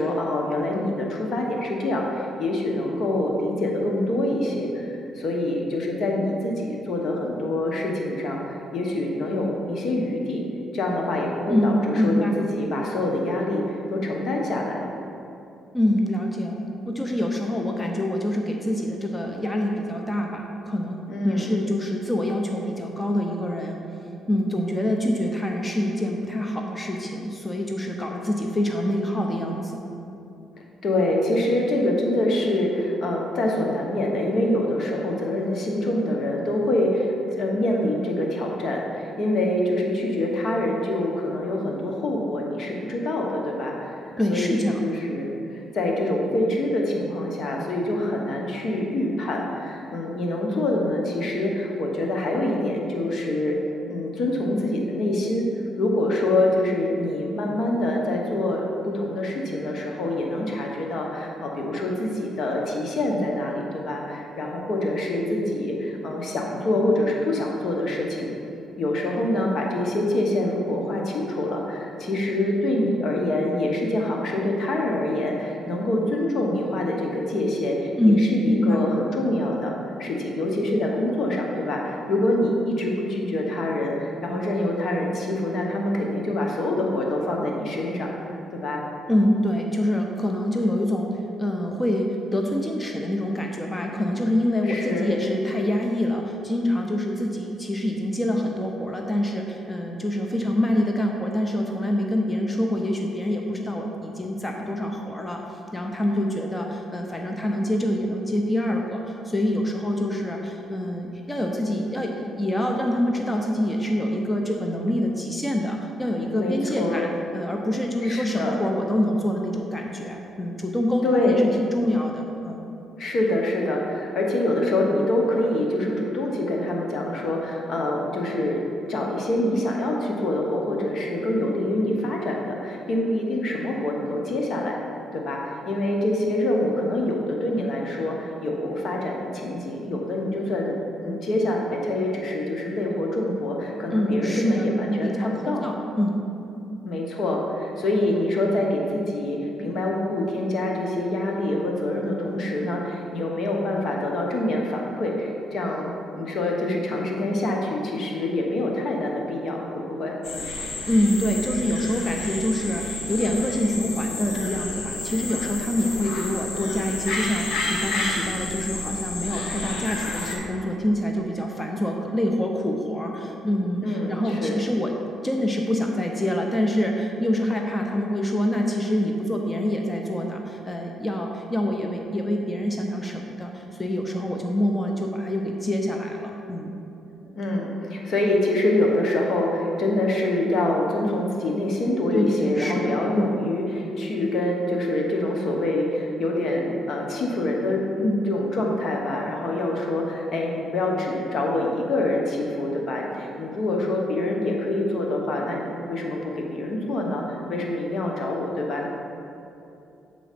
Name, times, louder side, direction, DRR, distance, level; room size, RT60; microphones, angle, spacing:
voice 1, 0.0-10.4 10.7-14.9 21.1-21.5 30.8-44.0 44.3-53.6 53.9-55.5 55.8-68.3 68.8-88.8 94.7-95.1 116.3-117.0 118.0-118.5 121.0-121.4 123.0-134.8 135.1-145.6 146.8-160.1 173.8-174.5 187.4-208.9, left 1 dB, 60° left, 0 dB, 1.0 m, -25 dB
voice 2, 11.5-12.3 15.7-16.6 16.9-23.8 24.3-29.8 44.2-44.9 78.0-78.8 89.1-91.1 91.4-105.4 105.7-122.7 143.9-144.7 145.0-146.2 160.8-175.0 175.2-186.8 192.1-193.3, left 1 dB, 15° left, 1 dB, 0.6 m, -25 dB
sound 1, 160.2-170.4, left 3 dB, 80° left, 1.0 m, -30 dB
7.5 x 3.9 x 5.1 m, 2.7 s
cardioid pair, 90°, 0 cm